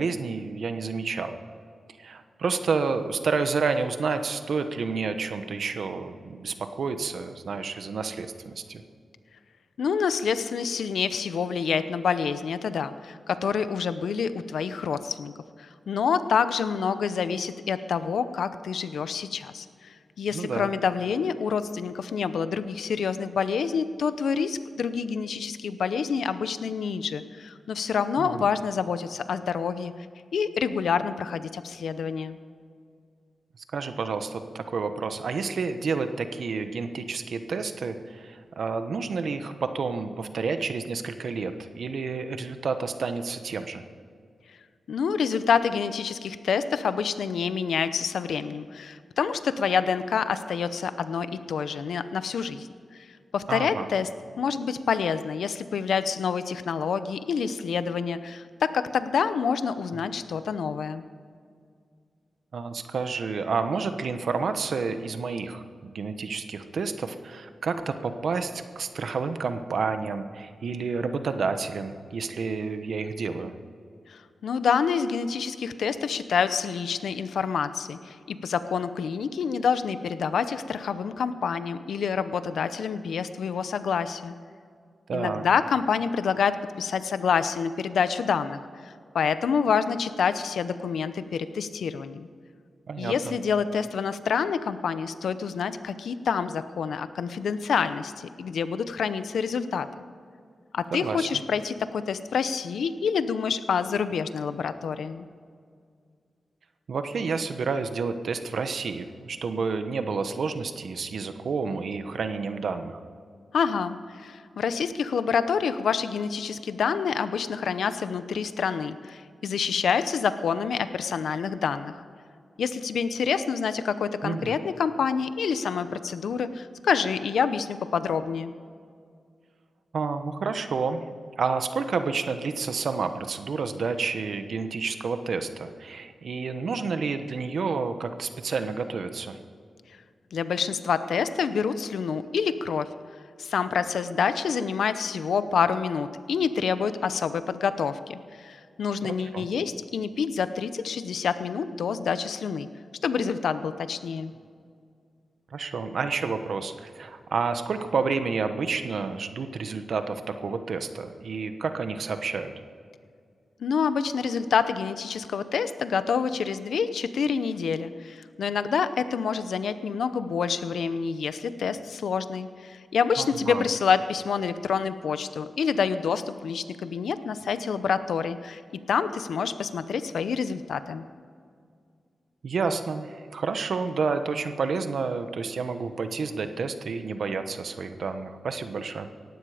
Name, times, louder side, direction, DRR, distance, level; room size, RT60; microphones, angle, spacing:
voice 1, 0.0-1.4 2.0-8.8 20.3-20.7 28.2-28.5 33.7-43.8 53.5-53.9 59.9-60.0 62.5-73.5 85.1-85.4 92.9-93.1 100.9-101.4 106.9-113.0 124.2-124.5 129.9-131.0 131.4-139.4 149.1-149.5 155.5-162.5 173.2-173.6 182.4-189.1, right 4 dB, 75° right, 9 dB, 1.1 m, -30 dB
voice 2, 9.8-15.3 15.6-29.9 30.3-32.4 44.9-52.7 52.9-53.1 53.3-54.1 54.4-61.0 74.1-84.3 85.1-92.3 93.0-99.9 100.7-105.2 113.5-122.0 122.6-128.5 140.3-142.9 143.4-152.7 153.0-154.3 163.6-178.6 178.9-181.0, left 6 dB, 90° left, 12 dB, 0.8 m, -27 dB
19.0 x 14.5 x 5.0 m, 2.2 s
cardioid pair, 70°, 0 cm